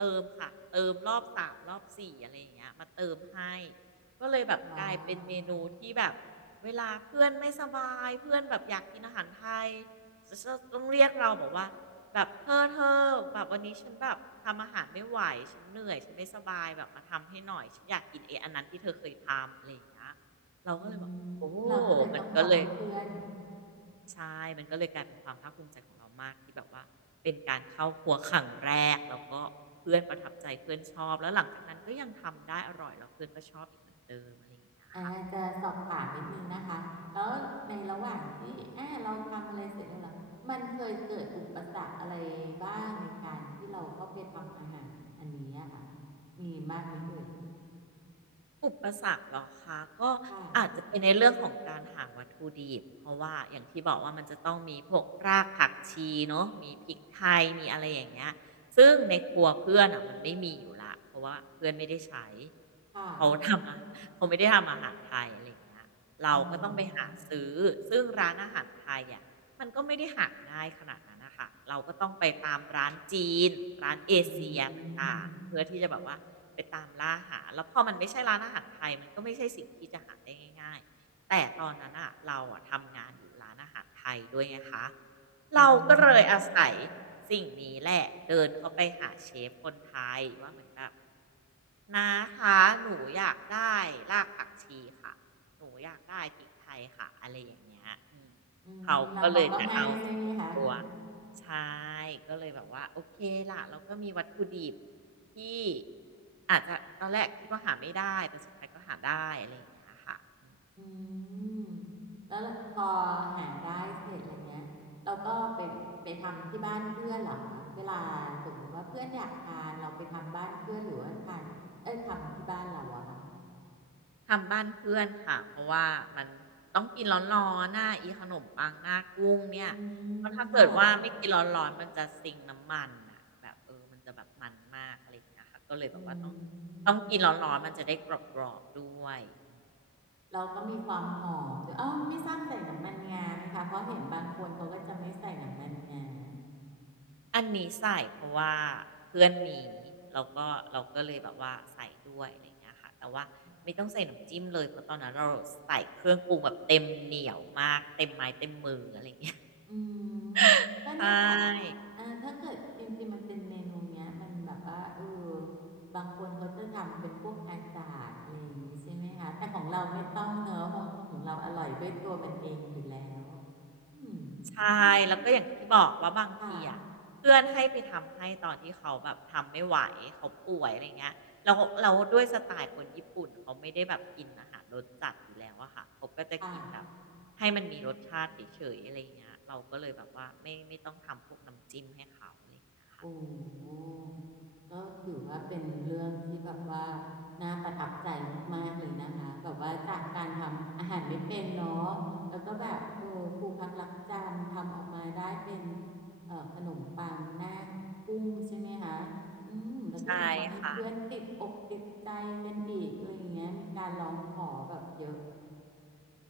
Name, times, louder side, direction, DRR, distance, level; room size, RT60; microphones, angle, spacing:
voice 1, 0.0-2.7 3.0-3.7 4.2-6.1 6.6-9.9 10.3-11.7 12.1-14.2 14.4-20.1 20.7-21.1 21.4-22.1 22.3-22.7 24.2-25.7 26.2-26.3 26.7-26.8 27.2-29.5 29.9-30.1 30.4-33.3 33.5-33.7 34.1-34.3 48.6-50.2 50.5-55.7 56.0-56.8 57.1-58.3 58.8-62.5 63.2-65.8 66.2-69.2 69.6-74.7 75.0-76.2 76.7-79.6 79.9-80.0 80.3-80.8 81.3-83.7 84.0-84.9 85.5-86.9 87.3-90.5 90.8-90.9 91.9-94.3 94.7-95.1 95.6-96.3 96.7-98.0 98.9-99.5 99.7-100.0 100.6-100.8 101.4-102.9 103.2-104.7 105.4-105.8 106.5-108.3 108.7-109.6 110.1-110.2 124.3-126.4 126.7-129.7 130.2-133.1 133.4-133.9 134.4-135.2 135.7-136.1 136.9-139.3 147.3-148.8 149.1-152.3 153.0-153.3 153.6-159.3 160.4-160.7 161.0-161.7 174.6-176.7 177.2-181.1 181.4-185.7 186.2-186.4 187.4-190.8 191.1-191.2 191.5-191.9 192.2-192.3 210.1-210.8, right 6 dB, 85° right, 15 dB, 0.7 m, -30 dB
voice 2, 4.6-5.5 20.8-23.2 34.9-36.9 37.1-40.1 40.4-45.9 46.4-47.3 50.3-50.5 62.9-63.2 66.3-66.9 74.2-75.4 85.5-86.2 98.6-100.6 110.8-111.9 112.3-114.6 115.0-121.5 121.8-123.2 129.6-130.8 135.9-137.1 140.3-146.3 153.4-153.5 159.7-160.5 160.8-161.4 162.0-165.5 165.9-173.4 173.9-174.4 174.8-174.9 176.4-176.7 186.4-186.7 193.0-194.2 194.7-197.0 197.4-202.0 202.3-205.8 206.3-207.7 208.1-209.1 209.5-215.2, right 1 dB, 25° right, 3 dB, 3.1 m, -39 dB
24.0 x 22.0 x 8.2 m, 2.5 s
head